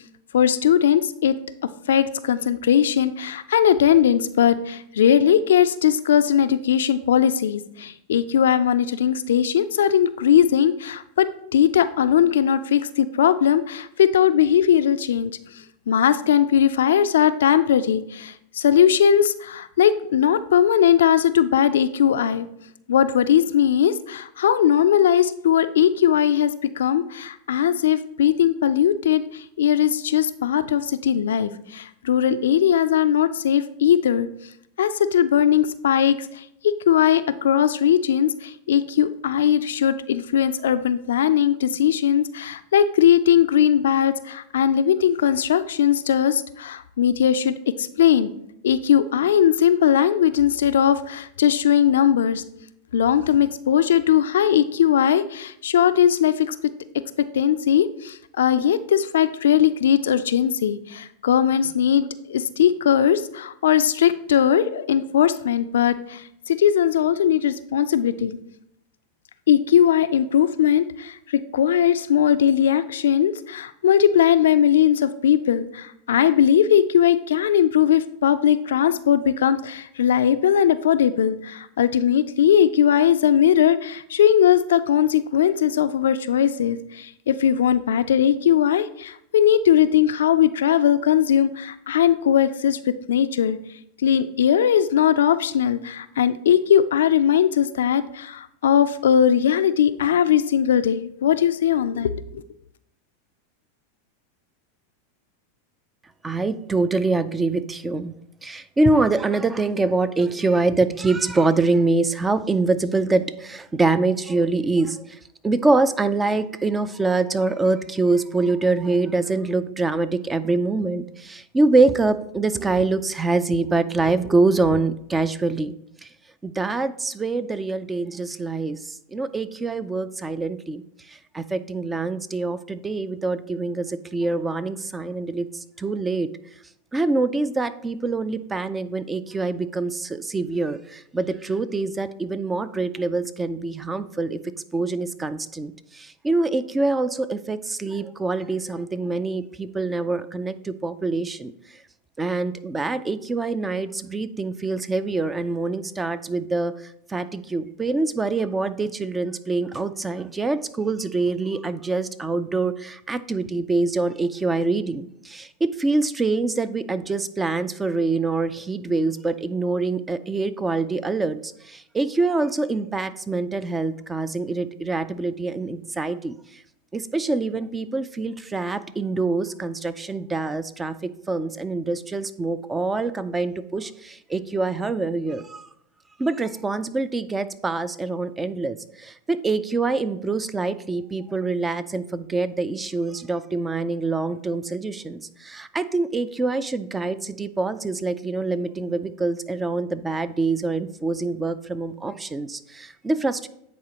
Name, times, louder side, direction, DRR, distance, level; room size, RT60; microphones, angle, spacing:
voice 1, 0.3-1.4 1.9-15.3 15.9-22.5 22.9-34.3 34.8-48.3 48.6-52.4 52.9-56.7 57.2-68.4 69.5-93.6 94.0-102.4, left 9 dB, 85° left, 12 dB, 0.3 m, -19 dB
voice 2, 106.2-108.1 108.4-115.2 115.4-125.7 126.0-126.1 126.4-130.8 131.1-136.3 136.9-151.5 152.2-156.8 157.1-176.3 176.9-185.7 186.2-203.5, right 3 dB, 15° right, 14 dB, 0.4 m, -25 dB
9.3 x 4.1 x 2.9 m, 0.73 s
hypercardioid pair, 110°, 0 cm